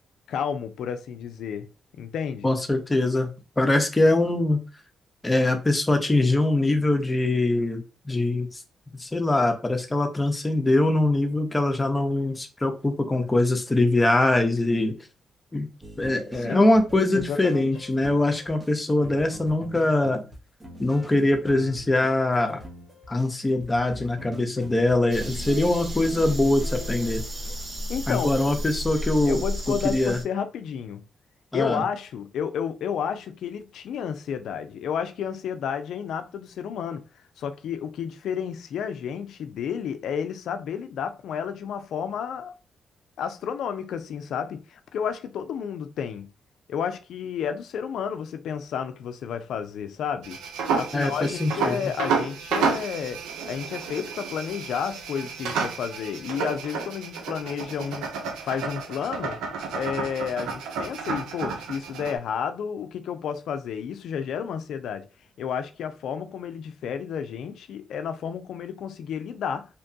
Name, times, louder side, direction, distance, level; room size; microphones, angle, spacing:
voice 1, 0.3-1.7 1.9-2.5 16.3-16.6 17.1-17.6 27.9-28.3 29.3-31.0 31.5-37.0 37.4-42.5 43.2-46.3 46.7-50.4 50.7-53.2 53.5-58.1 58.4-59.4 59.7-65.0 65.4-69.7, left 7 dB, 80° left, 0.3 m, -31 dB
voice 2, 2.4-3.3 3.6-4.6 5.2-8.6 9.0-14.9 15.5-15.7 16.0-20.2 20.8-22.6 23.1-27.2 28.1-29.4 29.8-30.2 31.5-31.8 50.9-51.9, left 2 dB, 25° left, 0.7 m, -23 dB
Nothing is Happening, 15.8-27.6, equal, 25° right, 0.9 m, -43 dB
sound 1, 25.1-30.2, equal, 70° right, 1.2 m, -32 dB
sound 2, 50.2-62.1, right 5 dB, 90° right, 0.4 m, -31 dB
2.8 x 2.2 x 2.6 m
supercardioid pair, 60°, 0 cm